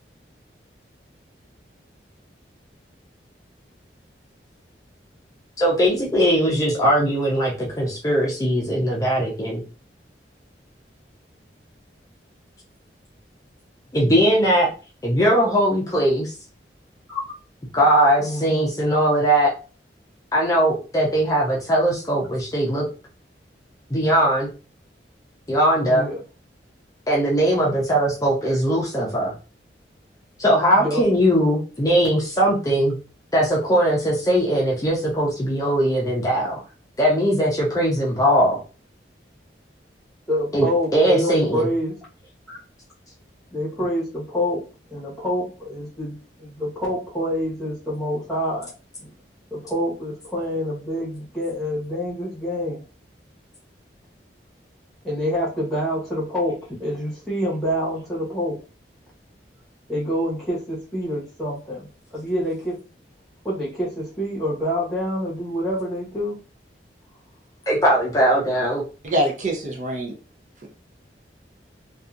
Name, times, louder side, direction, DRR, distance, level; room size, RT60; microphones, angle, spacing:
voice 1, 5.6-9.6 13.9-14.7 15.0-16.3 17.7-19.5 20.3-22.9 23.9-24.5 25.5-26.1 27.1-29.3 30.4-33.0 33.3-36.5 37.0-38.6 40.5-40.7 40.9-41.7 67.7-68.8, right 1 dB, 20° left, -4 dB, 0.5 m, -20 dB
voice 2, 18.2-18.7 25.9-26.2 30.7-31.0 40.3-42.0 42.5-42.6 43.5-48.7 49.0-49.1 49.5-52.8 55.0-58.6 59.9-62.8 63.4-66.4, equal, ahead, -7 dB, 1.1 m, -27 dB
voice 3, 69.0-70.1 70.6-70.7, right 1 dB, 45° right, 1 dB, 0.5 m, -24 dB
2.7 x 2.3 x 2.4 m, 0.34 s
head